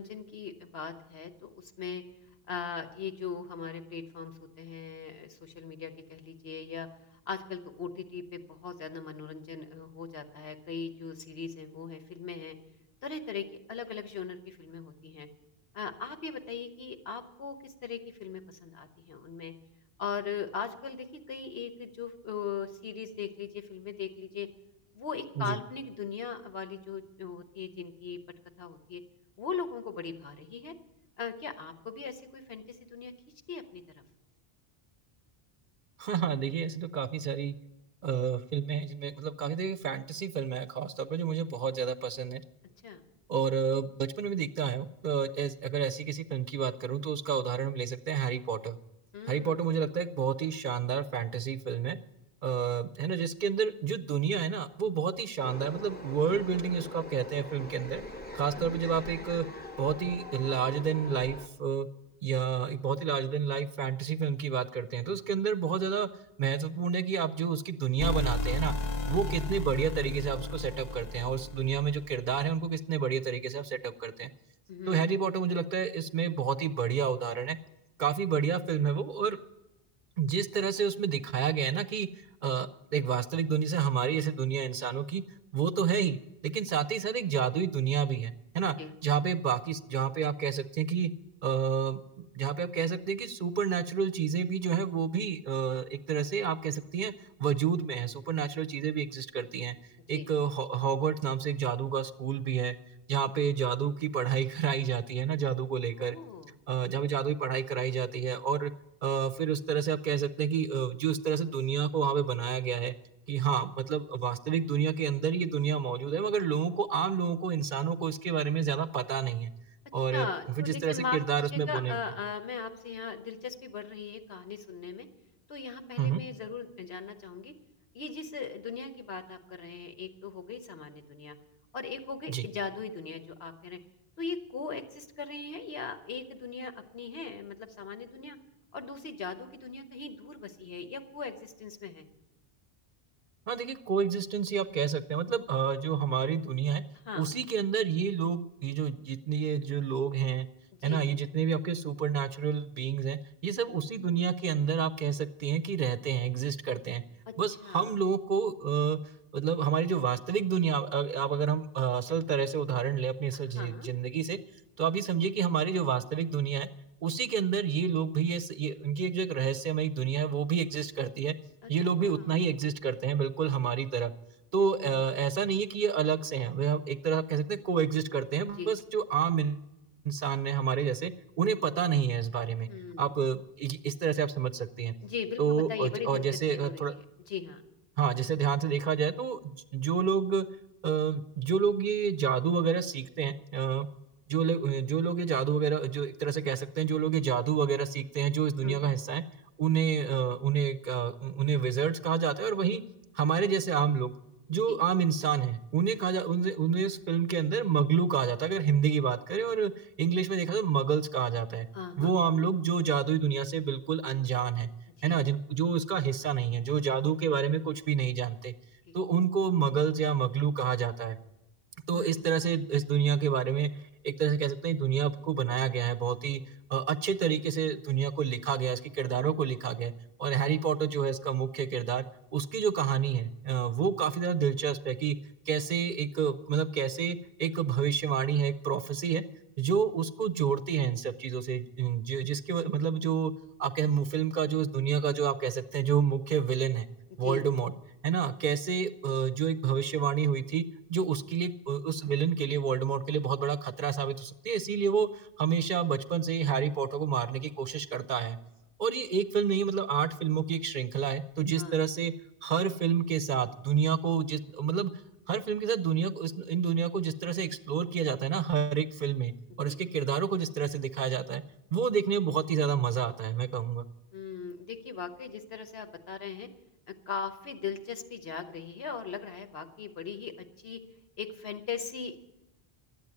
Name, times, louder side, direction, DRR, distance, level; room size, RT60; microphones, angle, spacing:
voice 1, 0.0-2.0 2.5-6.9 7.3-12.6 13.0-15.3 15.7-19.5 20.0-24.5 24.9-28.2 28.6-29.0 29.4-30.7 31.2-33.1 33.5-34.0 42.8-43.0 49.1-49.7 58.6-58.8 69.3-69.4 74.7-75.0 88.8-88.9 100.1-100.3 106.0-106.5 120.1-125.1 125.5-127.5 127.9-131.4 131.7-133.8 134.2-138.4 138.7-142.1 147.0-147.3 150.7-151.0 157.3-157.9 163.3-163.9 171.6-171.7 172.0-172.3 174.7-175.0 178.6-178.7 182.7-183.1 185.0-186.2 186.5-187.0 187.3-187.6 198.6-198.8 204.7-204.8 211.7-212.1 215.0-215.2 221.9-222.1 247.2-247.4 261.5-261.8 269.7-269.8 274.1-276.5 276.9-280.8 281.2-282.2, left 6 dB, 75° left, 7 dB, 1.3 m, -39 dB
voice 2, 36.0-37.5 38.0-42.4 43.3-48.8 49.3-52.0 52.4-58.0 58.3-59.5 59.8-61.9 62.2-66.1 66.4-68.7 69.1-74.3 74.9-77.6 78.0-79.4 80.2-82.1 82.4-85.2 85.5-86.2 86.4-88.8 89.0-91.1 91.4-97.1 97.4-99.7 100.1-102.7 103.1-106.2 106.7-108.7 109.0-112.9 113.3-119.5 119.9-120.3 120.6-122.0 126.0-126.2 132.3-132.5 143.5-146.8 147.1-150.5 150.8-157.0 157.4-159.0 159.3-164.4 164.8-166.7 167.0-171.3 171.7-174.1 174.5-179.6 180.0-181.1 181.4-182.7 183.0-184.9 185.4-186.9 188.0-190.5 190.8-193.9 194.3-199.2 199.6-202.8 203.1-204.1 204.5-211.7 212.0-214.7 215.0-218.5 218.9-221.2 221.9-223.7 224.0-226.4 226.7-229.9 230.2-232.0 232.3-235.2 235.5-239.2 239.6-243.3 243.6-246.9 247.2-247.7 248.0-250.6 250.9-258.4 258.8-262.1 262.4-264.9 265.3-269.3 269.6-271.4 271.7-273.9, right 7 dB, 55° right, 12 dB, 0.7 m, -29 dB
sound 1, 55.4-61.5, left 1 dB, 10° left, 0.7 m, -42 dB
sound 2, 68.0-72.2, left 2 dB, 45° left, 0.8 m, -33 dB
12.0 x 8.3 x 9.6 m, 0.92 s
omnidirectional pair, 1.1 m